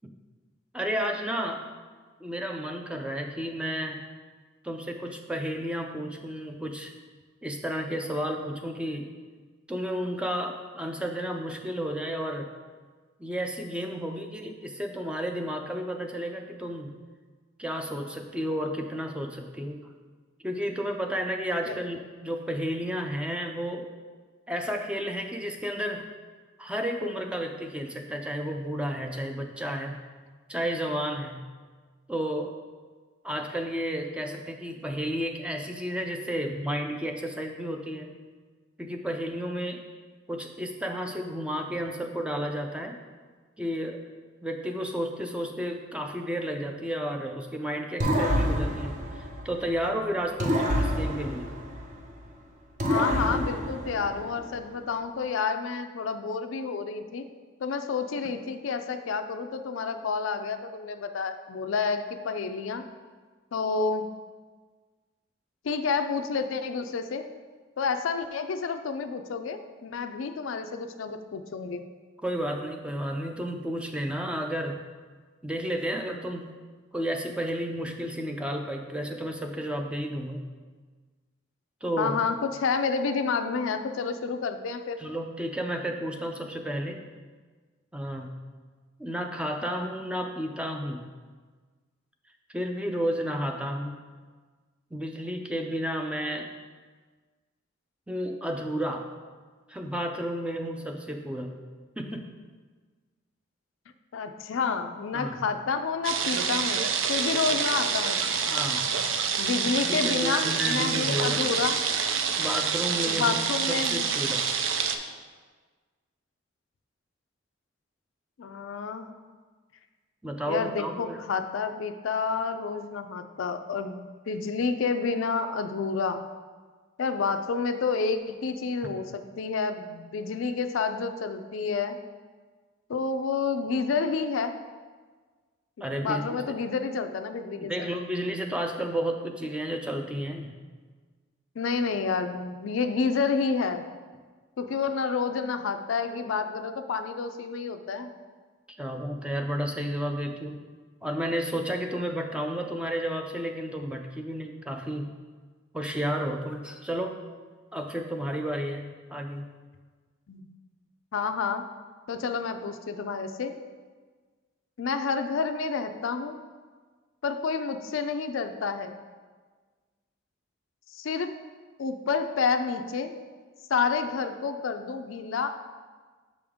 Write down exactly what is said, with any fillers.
अरे आज ना मेरा मन कर रहा है कि मैं तुमसे कुछ पहेलियां पूछूं, कुछ इस तरह के सवाल पूछूं कि तुम्हें उनका आंसर देना मुश्किल हो जाए। और ये ऐसी गेम होगी कि इससे तुम्हारे दिमाग का भी पता चलेगा कि तुम क्या सोच सकती हो और कितना सोच सकती हो। क्योंकि तुम्हें पता है ना कि आजकल जो पहेलियां हैं वो ऐसा खेल है कि जिसके अंदर हर एक उम्र का व्यक्ति खेल सकता है, चाहे वो बूढ़ा है, चाहे बच्चा है, चाहे जवान है। तो आजकल ये कह सकते हैं कि पहेली एक ऐसी चीज है जिससे माइंड की एक्सरसाइज भी होती है। क्योंकि पहेलियों में कुछ इस तरह से घुमा के आंसर को डाला जाता है कि व्यक्ति को सोचते सोचते काफी देर लग जाती है और उसके माइंड की एक्सरसाइज भी हो जाती है। तो तैयार हो फिर आज तुम इस गेम के लिए? हाँ हाँ, बिल्कुल तैयार हूँ। और सच बताऊं तो यार मैं थोड़ा बोर भी हो रही थी। तो मैं सोच ही रही थी कि ऐसा क्या करूँ, तो तुम्हारा कॉल आ गया तो तुमने बता बोला है कि पहेलियां। तो ठीक है, पूछ लेते हैं एक दूसरे से। तो ऐसा नहीं है कि सिर्फ तुम ही पूछोगे, मैं भी तुम्हारे से कुछ ना कुछ पूछूंगी। कोई बात नहीं, कोई बात नहीं, तुम पूछ लेना। अगर देख लेते हैं, अगर तुम कोई ऐसी पहेली मुश्किल सी निकाल पाई, वैसे तो मैं सबके जवाब दे ही दूंगा। तो हाँ हाँ, कुछ है मेरे भी दिमाग में है, तो चलो शुरू करते हैं फिर। चलो ठीक है, मैं फिर पूछता हूँ सबसे पहले। हाँ, ना खाता हूँ ना पीता हूँ, फिर भी रोज नहाता हूँ, बिजली के बिना मैं हूँ अधूरा, बाथरूम में हूँ सबसे पूरा। अच्छा। ना हाँ खाता हूँ ना पीता हूँ, फिर भी रोज ना आता हूँ। हाँ, बिजली के बिजली बिना के बिना मैं मैं हूँ हूँ अधूरा। अधूरा, बाथरूम में हूँ बाथरूम सबसे में पूरा। आ, बताओ यार बताओ देखो, फिर। खाता पीता रोज नहाता और बिजली के बिना अधूरा। यार बाथरूम में तो एक ही चीज हो सकती है बिजली के साथ जो चलती है, तो वो गीजर ही है। अरे बाथरूम बिजली में तो से गीजर ही चलता है ना बिजली के देख साथ। लो, बिजली से तो आजकल बहुत कुछ चीजें हैं जो चलती हैं। नहीं नहीं यार, ये गीजर ही है। क्योंकि वो ना रोज नहाता है की बात करो तो पानी तो उसी में ही होता है। क्या बात है यार, बड़ा सही जवाब देती हो। और मैंने सोचा कि तुम्हें भटकाऊंगा तुम्हारे जवाब से, लेकिन तुम भटकी भी नहीं, काफी होशियार हो तुम। चलो, अब फिर तुम्हारी बारी है आगे। हाँ हाँ, तो चलो मैं पूछती हूँ तुम्हारे से। मैं हर घर में रहता हूँ, पर कोई मुझसे नहीं डरता है। सिर ऊपर पैर नीचे, सारे घर को कर दूं गीला।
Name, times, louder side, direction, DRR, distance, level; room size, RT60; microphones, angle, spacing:
voice 1, 0.7-1.6 2.2-4.0 4.6-6.9 7.4-9.1 9.7-12.5 13.2-16.9 17.6-19.8 20.4-23.9 24.5-26.1 26.6-30.0 30.5-31.4 32.1-32.5 33.2-38.1 38.8-39.8 40.3-43.0 43.6-44.0 44.4-51.5 72.2-74.8 75.4-76.5 76.9-80.4 81.8-82.2 85.0-87.0 87.9-88.3 89.0-91.1 92.5-94.0 94.9-96.5 98.1-99.1 99.7-101.6 102.0-102.3 105.1-105.4 108.5-108.9 109.8-111.5 112.4-113.4 113.7-114.5 120.2-121.2 135.8-136.4 137.7-140.6 148.8-150.6 151.0-155.1 155.7-157.2 157.7-159.5, equal, 5° right, 3 dB, 0.4 m, -32 dB
sound 1, 48.0-49.9 50.4-52.3 52.8-54.5, equal, 40° right, 0.7 m, -28 dB
voice 2, 52.9-57.2 57.6-62.8 63.5-64.1 65.6-67.3 67.8-71.8 82.0-85.0 104.1-106.8 107.1-108.2 109.4-111.8 113.1-114.1 118.4-119.1 120.5-126.2 127.0-129.1 129.4-132.0 132.9-134.5 136.0-137.9 141.6-143.8 144.6-148.1 160.3-160.5 161.1-161.6 162.1-163.6 164.8-166.4 167.2-168.9 170.9-171.3 171.8-173.1 173.7-175.7, left 5 dB, 75° left, 8 dB, 0.4 m, -29 dB
sound 2, 106.0-115.0, right 6 dB, 75° right, 0.5 m, -27 dB
6.8 x 5.0 x 3.5 m, 1.4 s
head